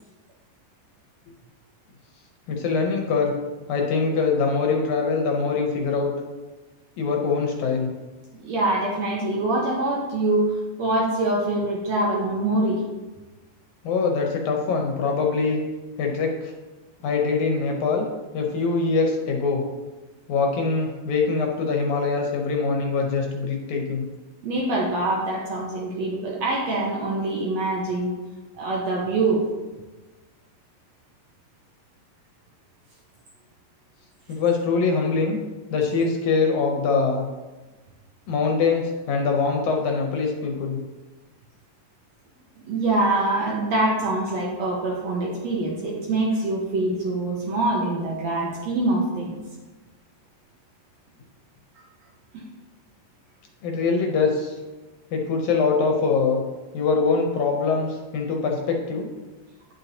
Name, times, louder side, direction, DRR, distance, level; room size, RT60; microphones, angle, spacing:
voice 1, 2.5-3.3 3.7-6.1 7.0-7.9 13.8-15.6 16.0-16.5 17.0-18.1 18.3-19.6 20.3-24.0 34.3-35.4 35.7-37.2 38.3-40.8 53.6-54.6 55.1-56.4 56.7-57.9 58.1-59.1, left 4 dB, 70° left, 2 dB, 2.0 m, -23 dB
voice 2, 8.4-12.8 24.4-28.1 28.5-29.4 42.7-49.4 52.3-52.4, right 2 dB, 65° right, -2 dB, 1.7 m, -24 dB
8.8 x 8.2 x 2.8 m, 1.2 s
omnidirectional pair, 3.9 m